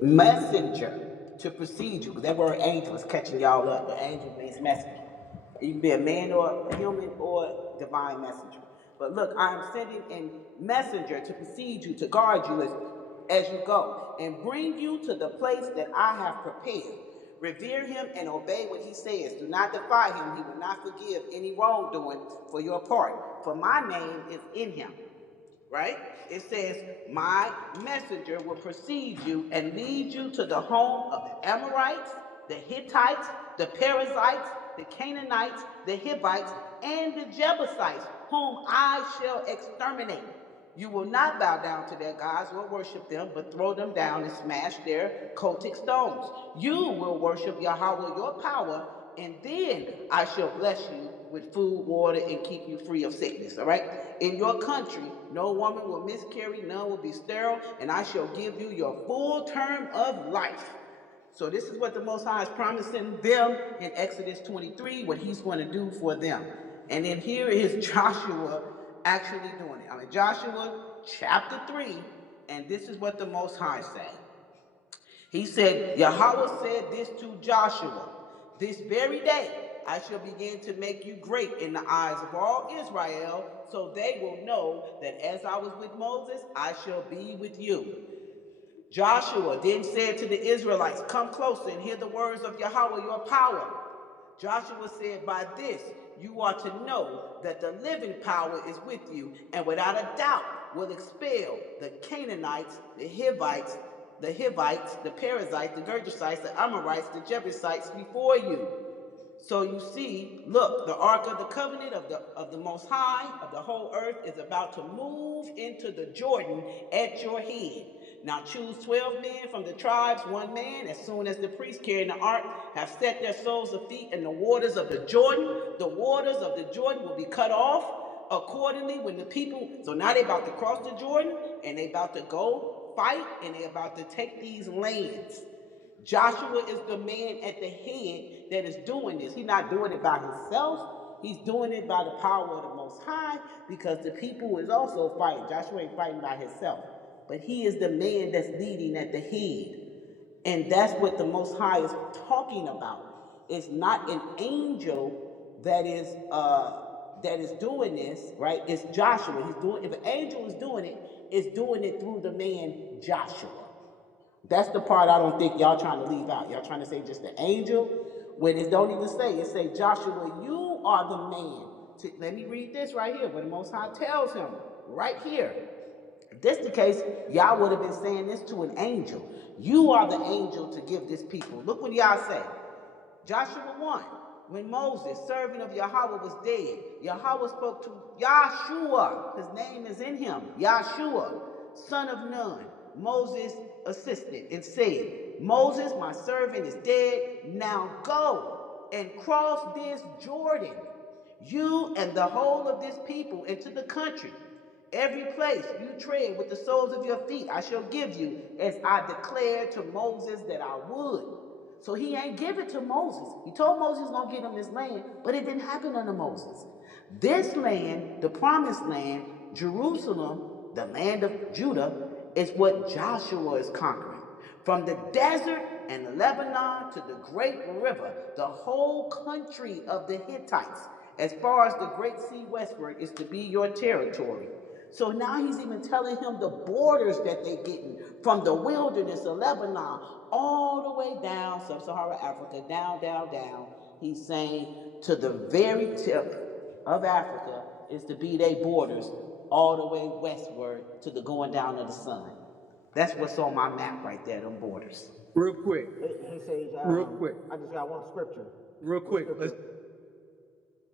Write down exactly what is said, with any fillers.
messenger to precede you. That word angel is catching y'all up. The angel means messenger. You can be a man or a human or a divine messenger. But look, I am sending a messenger to precede you, to guard you as, as you go, and bring you to the place that I have prepared. Revere him and obey what he says. Do not defy him. He will not forgive any wrongdoing for your part. For my name is in him. Right? It says, my messenger will precede you and lead you to the home of the Amorites, the Hittites, the Perizzites, the Canaanites, the Hivites, and the Jebusites, whom I shall exterminate. You will not bow down to their gods or worship them, but throw them down and smash their cultic stones. You will worship Yahweh, your power, and then I shall bless you with food, water, and keep you free of sickness, all right? In your country, no woman will miscarry, none will be sterile, and I shall give you your full term of life. So this is what the Most High is promising them in Exodus twenty-three, what he's going to do for them. And then here is Joshua actually doing it. I mean, Joshua chapter three, and this is what the Most High said. He said, Yahweh said this to Joshua, this very day I shall begin to make you great in the eyes of all Israel, so they will know that as I was with Moses, I shall be with you. Joshua then said to the Israelites, come closer and hear the words of Yahweh, your power. Joshua said, by this you are to know that the living power is with you, and without a doubt will expel the Canaanites, the Hivites, the Hivites, the Perizzites, the Gergesites, the Amorites, the Jebusites before you. So you see, look, the Ark of the Covenant of the, of the Most High, of the whole earth, is about to move into the Jordan at your head. Now choose twelve men from the tribes, one man, as soon as the priests carrying the ark have set their soles of feet in the waters of the Jordan. The waters of the Jordan will be cut off accordingly when the people, so now they about to cross the Jordan, and they about to go fight, and they about to take these lands. Joshua is the man at the head that is doing this. He's not doing it by himself. He's doing it by the power of the Most High, because the people is also fighting. Joshua ain't fighting by himself. But he is the man that's leading at the head. And that's what the Most High is talking about. It's not an angel that is uh, that is doing this, right? It's Joshua. He's doing. If an angel is doing it, it's doing it through the man Joshua. That's the part I don't think y'all trying to leave out. Y'all trying to say just the angel, when it don't even say. It say, Joshua, you are the man. To, let me read this right here, where the Most High tells him, right here. If this the case, y'all would have been saying this to an angel. You are the angel to give this people. Look what y'all say. Joshua one, when Moses, servant of Yahweh, was dead, Yahweh spoke to Yahshua. His name is in him. Yahshua, son of Nun, Moses' assistant, and said, Moses, my servant, is dead. Now go and cross this Jordan, you and the whole of this people, into the country. Every place you tread with the soles of your feet I shall give you, as I declared to Moses that I would. So he ain't give it to Moses. He told Moses he was going to give him this land, but it didn't happen under Moses. This land, the promised land, Jerusalem, the land of Judah, is what Joshua is conquering. From the desert and the Lebanon to the great river, the whole country of the Hittites, as far as the great sea westward, is to be your territory. So now he's even telling him the borders that they're getting, from the wilderness of Lebanon all the way down sub-Saharan Africa, down, down, down. He's saying to the very tip of Africa is to be their borders all the way westward to the going down of the sun. That's what's on my map right there, them borders. Real quick. He says, um, Real quick. I just got one scripture. Real quick. Let's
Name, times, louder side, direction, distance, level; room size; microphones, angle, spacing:
voice 1, 0.0-1.0 1.4-5.0 5.5-8.3 9.0-10.3 10.6-12.7 13.3-13.9 14.2-16.9 17.4-22.2 22.5-23.1 23.4-24.9 25.7-26.0 26.3-26.8 27.1-32.0 32.5-33.2 33.6-34.4 34.9-35.5 35.8-36.4 36.8-38.0 38.3-40.2 40.8-45.1 45.4-48.8 49.2-49.8 50.1-53.8 54.2-60.7 61.4-66.4 66.9-68.6 69.0-70.7 71.1-72.0 72.5-74.2 75.1-78.1 78.6-79.5 79.8-83.4 83.7-87.9 88.9-93.7 94.4-95.8 96.2-100.4 100.7-102.6 103.0-103.6 104.2-108.7 109.5-117.8 118.2-122.4 122.7-125.5 125.8-127.8 128.3-132.6 133.0-135.2 136.1-138.2 138.5-140.8 141.2-143.4 143.7-146.8 147.3-149.7 150.4-153.0 153.5-155.1 155.6-156.8 157.2-160.9 161.3-162.7 163.0-163.7 164.5-167.9 168.4-171.7 172.0-174.5 174.9-175.5 176.3-179.2 179.6-182.5 183.3-184.0 184.5-186.8 187.0-191.3 191.8-192.6 192.9-193.5 193.8-195.0 195.4-198.5 198.9-200.8 201.4-204.3 204.9-211.2 211.8-213.3 213.5-216.5 216.9-219.2 219.5-220.4 220.7-221.9 222.4-225.6 225.9-228.1 228.4-230.7 231.2-234.5 234.9-243.7 244.0-244.7 245.0-246.2 246.9-247.6 247.9-249.1 249.5-252.3 252.9-255.1, left 7 dB, 60° left, 1.3 m, -29 dB
voice 2, 255.3-255.9 256.8-257.3 258.8-259.5, right 4 dB, 35° right, 1.0 m, -28 dB
voice 3, 256.0-257.2 257.5-258.5 259.1-259.5, left 1 dB, 15° left, 2.3 m, -36 dB
27.5 x 15.5 x 8.1 m
hypercardioid pair, 50°, 5 cm